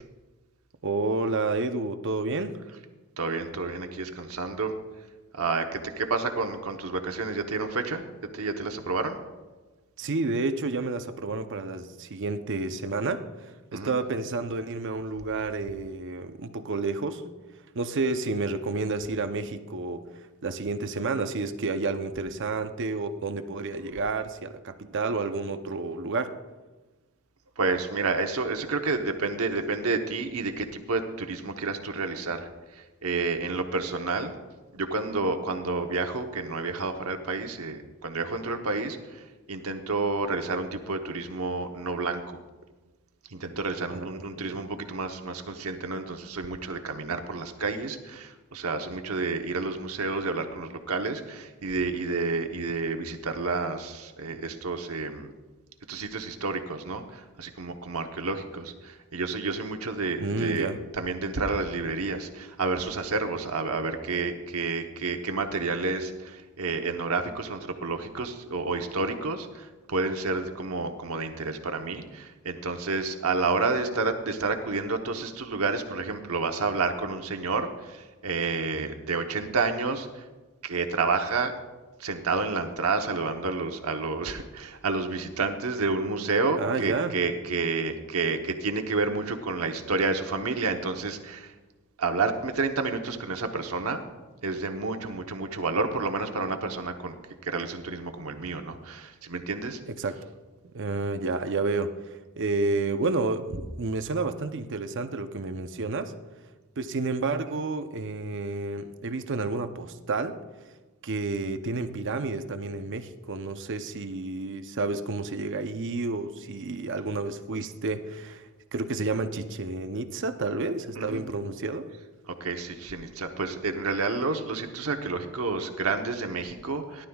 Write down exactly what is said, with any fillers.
Hola Edu, ¿todo bien? Todo bien, todo bien, aquí descansando. Ah, ¿qué te- qué pasa con, con tus vacaciones? ¿Ya te dieron fecha? ¿Ya te, ya te las aprobaron? Sí, de hecho ya me las aprobaron para la siguiente semana. Ujú. Estaba pensando en irme a un lugar eh, un poco lejos. No sé si me recomiendas ir a México la siguiente semana, si es que hay algo interesante o dónde podría llegar, si a la capital o a algún otro lugar. Pues mira, eso, eso creo que depende, depende de ti y de qué tipo de turismo quieras tú realizar. Eh, en lo personal, yo cuando, cuando viajo, que no he viajado fuera del país, eh, cuando viajo dentro del país, intento realizar un tipo de turismo no blanco. Intento realizar un, un- un turismo un poquito más, más consciente, ¿no? Entonces soy mucho de caminar por las calles, o sea, soy mucho de ir a los museos, de hablar con los locales y de, y de, y de visitar las, eh, estos, em, estos sitios históricos, ¿no? Así como, como arqueológicos. Y yo soy, yo soy mucho de, Mm, ya. de también de entrar a las librerías, a ver sus acervos, a, a ver qué, qué, qué, qué materiales eh, etnográficos, antropológicos o, o históricos pueden ser como, como de interés para mí. Entonces, a la hora de estar, de estar acudiendo a todos estos lugares, por ejemplo, vas a hablar con un señor eh, de ochenta años que trabaja sentado en la entrada saludando a los, a los, a los visitantes de un museo Ah, que, ya. que, que, que, que tiene que ver mucho con la historia de su familia. Entonces, hablar treinta minutos con esa persona es de mucho, mucho, mucho valor, por lo menos para una persona con, que, que realiza un turismo como el mío, ¿no? ¿Sí me entiendes? Exacto. Eh, ya, ya veo. Eh, bueno, me suena bastante interesante lo que me mencionas. Pues sin embargo, eh, he visto en alguna postal que tienen pirámides también en México. No sé si sabes cómo se llega ahí o si alguna vez fuiste. Creo que se llaman Chichen Itza, tal vez. ¿Está bien Ujú. pronunciado? Ok, sí, Chichén Itzá. Pues en realidad los, los sitios arqueológicos grandes de México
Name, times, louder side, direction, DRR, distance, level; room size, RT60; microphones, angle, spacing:
voice 1, 0.8-2.6 10.0-17.3 17.7-20.0 20.4-26.3 43.9-44.6 60.2-60.8 86.6-87.2 99.9-100.2 100.6-106.1 106.8-110.4 111.0-118.4 118.7-121.9, right 3 dB, 60° right, 9 dB, 0.7 m, -30 dB
voice 2, 3.2-4.7 5.4-8.0 8.3-9.2 13.7-13.9 27.6-32.5 33.0-34.3 34.7-39.2 39.5-42.4 43.3-55.3 55.9-60.7 61.0-80.1 80.6-81.5 82.0-91.5 92.0-94.0 94.4-97.2 97.4-99.8 121.0-121.2 122.4-127.1, right 3 dB, 75° right, 6 dB, 1.0 m, -30 dB
17.5 x 11.5 x 2.4 m, 1.2 s
head